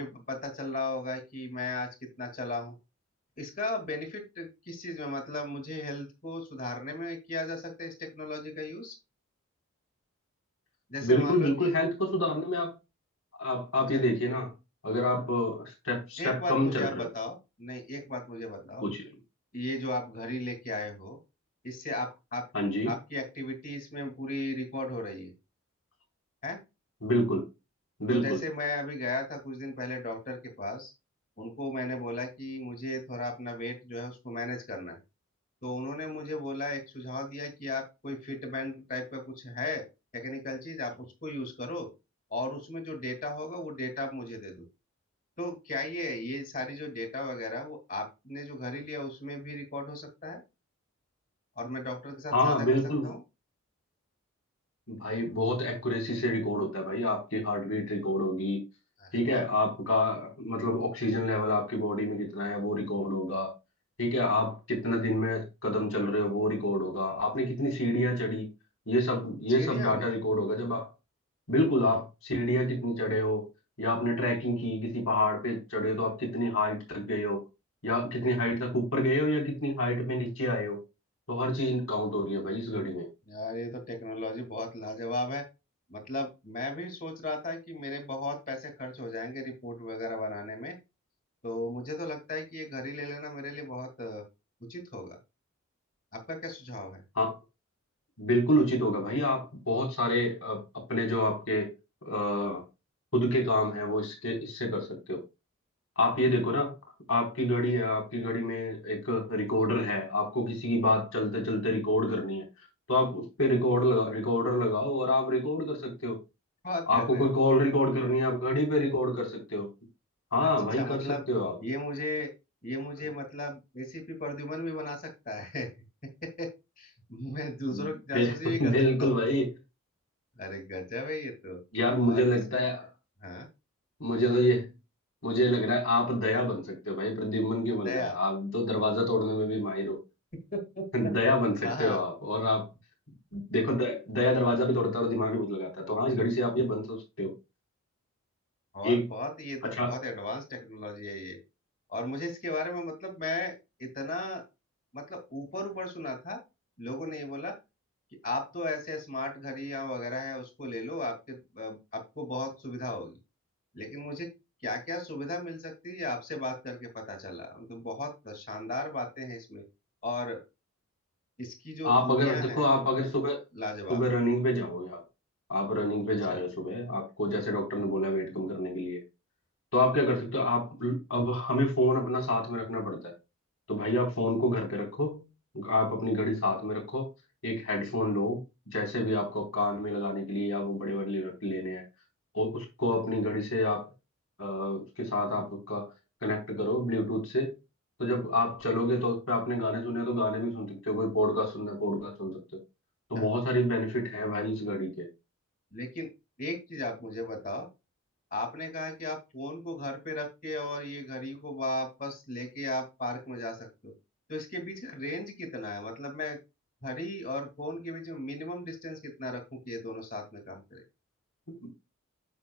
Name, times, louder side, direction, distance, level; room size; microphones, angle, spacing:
voice 1, 0.0-2.7 3.4-9.0 10.9-11.7 13.9-14.1 16.2-18.9 19.5-21.2 21.6-22.4 22.9-25.3 26.4-26.6 28.1-30.9 31.4-35.0 35.6-39.9 40.1-41.9 42.3-44.6 45.4-50.4 51.6-52.8 53.0-53.2 59.0-59.4 69.5-70.1 83.3-85.4 85.9-90.8 91.4-94.2 94.7-95.2 96.1-97.0 116.6-117.3 120.4-120.5 120.8-121.2 121.6-122.3 122.6-125.7 126.0-126.5 126.8-128.7 129.0-129.2 130.4-131.6 132.0-132.2 133.2-133.5 137.8-138.2 140.5-141.1 141.6-142.0 148.7-151.4 151.9-154.4 154.9-156.4 156.8-157.6 158.2-163.1 163.7-164.3 164.6-169.6 170.0-170.4 171.4-172.7 173.5-174.1 176.3-176.4 203.2-203.3 205.7-206.1 206.4-207.7 208.3-213.9 214.3-216.4 216.8-220.8, left 1 dB, 40° left, 2.5 m, -36 dB
voice 2, 11.0-12.7 13.4-14.5 14.8-17.1 18.8-19.0 22.5-22.9 27.0-27.4 28.0-28.4 52.3-53.1 54.9-58.6 59.1-63.5 64.0-68.5 68.9-70.9 71.5-73.5 73.8-77.4 77.8-80.8 81.3-83.1 97.2-97.4 98.2-100.6 100.9-101.7 102.1-102.6 103.1-105.2 106.0-106.7 107.1-112.4 112.9-116.2 116.9-119.7 120.3-121.6 127.7-127.9 128.1-128.3 128.6-129.5 131.7-132.9 134.0-134.7 135.2-140.0 140.9-142.7 143.3-147.3 148.8-149.0 149.7-149.9 171.8-173.4 173.9-175.0 175.5-179.0 179.7-183.1 183.7-185.2 185.5-187.1 187.4-191.8 192.3-193.9 194.4-195.9 196.2-197.6 198.0-202.4 203.1-205.1, left 1 dB, 85° left, 4.2 m, -28 dB
9.8 x 7.5 x 2.3 m
head